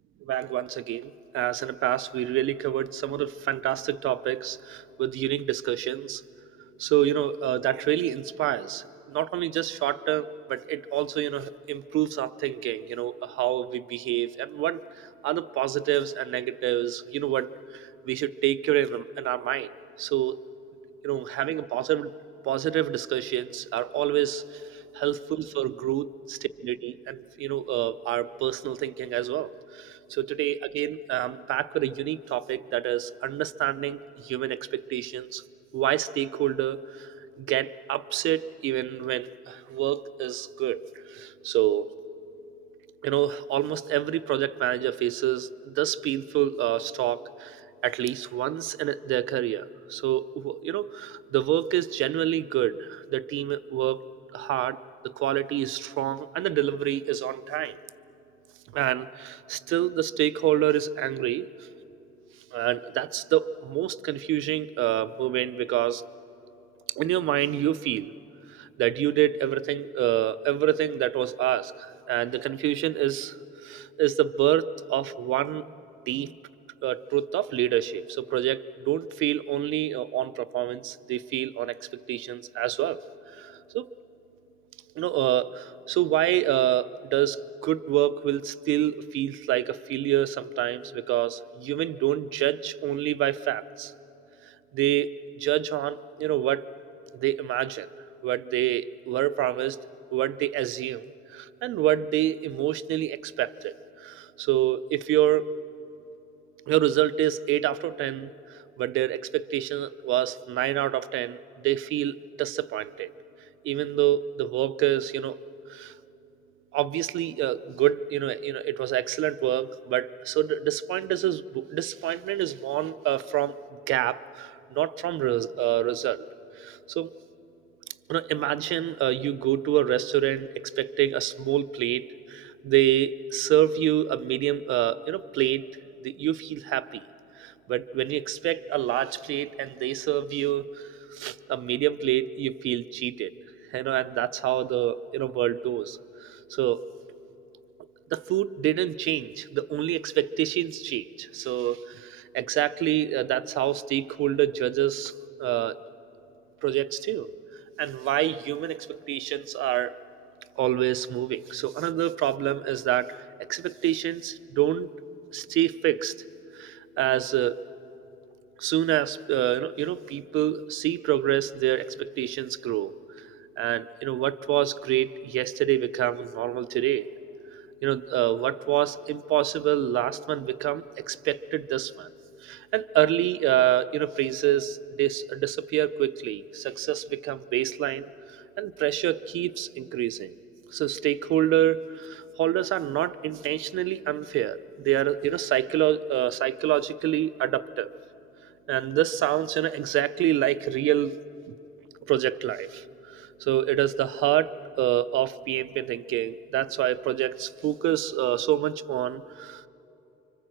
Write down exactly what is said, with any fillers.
Back once again. As in the past, we really covered some of the fantastic topics with unique discussions. So, you know, uh, that really inspires not only just short term, but it also, you know, improves our thinking, you know, how we behave and what are the positives and negatives, you know, what we should take care in, in our mind. So, you know, having a positive, positive discussions are always helpful for growth, stability, and you know uh, our personal thinking as well. So today again, um, back with a unique topic that is understanding human expectations. Why stakeholder get upset even when work is good. So you know almost every project manager faces this painful uh, stock at least once in their career. So w- you know the work is genuinely good, the team worked hard, the quality is strong, and the delivery is on time, and still the stakeholder is angry. And that's the most confusing uh, moment, because in your mind you feel that you did everything uh, everything that was asked, and the confusion is is the birth of one deep uh, truth of leadership. So project don't feel only uh, on performance, they feel on expectations as well. So you know uh, so why uh, does good work will still feels like a failure sometimes? Because human don't judge only by facts, they judge on you know what they imagine, what they were promised, what they assume, and what they emotionally expected. So if your your result is eight out of ten, but their expectation was nine out of ten, they feel disappointed, even though the work is you know obviously uh, good. You know you know it was excellent work, but so the disappointment is disappointment is born uh, from gap, not from res- uh, result. So you know imagine uh, you go to a restaurant expecting a small plate, they serve you a medium uh, you know plate, that you feel happy. But when you expect a large plate and they serve you a medium plate, you feel cheated. You know and that's how the you know world goes. So the food didn't change, the only expectations change. So exactly, uh, that's how stakeholder judges uh, projects too, and why human expectations are always moving. So another problem is that expectations don't stay fixed. As uh, soon as uh, you know you know people see progress, their expectations grow, and you know what was great yesterday become normal today. You know uh, what was impossible last month become expected this month. And early uh, you know praises dis- disappear quickly, success become baseline, and pressure keeps increasing. So stakeholder holders are not intentionally unfair, they are you know psycholo- uh, psychologically adaptive. And this sounds you know exactly like real project life. So it is the heart uh, of P M P thinking. That's why projects focus uh, so much on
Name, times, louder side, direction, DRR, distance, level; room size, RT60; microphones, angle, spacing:
voice 1, 0.3-6.2 6.8-14.8 15.2-19.7 20.0-20.4 21.0-22.1 22.4-24.4 24.9-35.4 35.7-37.1 37.4-40.8 41.1-41.9 43.0-47.6 47.8-54.0 54.3-54.8 55.0-57.8 58.7-61.5 62.5-66.0 67.0-68.1 68.6-73.4 73.6-75.6 76.1-76.3 76.8-81.8 82.1-83.0 83.4-83.9 85.0-93.9 94.7-95.1 95.4-96.6 97.1-97.9 98.2-99.8 100.1-101.0 101.3-103.7 104.0-105.5 106.7-108.3 108.8-111.4 111.6-113.1 113.6-115.3 115.7-115.9 116.7-123.5 123.9-126.2 126.6-127.1 128.1-135.6 136.0-137.0 137.4-143.3 143.7-146.8 148.1-155.1 155.4-155.8 156.6-157.3 157.8-160.0 160.6-163.2 163.5-164.9 165.3-166.1 166.5-167.6 168.6-172.9 173.6-177.1 177.5-182.1 182.4-190.4 190.7-197.9 198.7-201.2 202.1-204.5 204.8-209.7, right 13 dB, 85° right, 14 dB, 0.6 m, -27 dB
26.0 x 25.0 x 7.7 m, 3.0 s
cardioid pair, 90°, 20 cm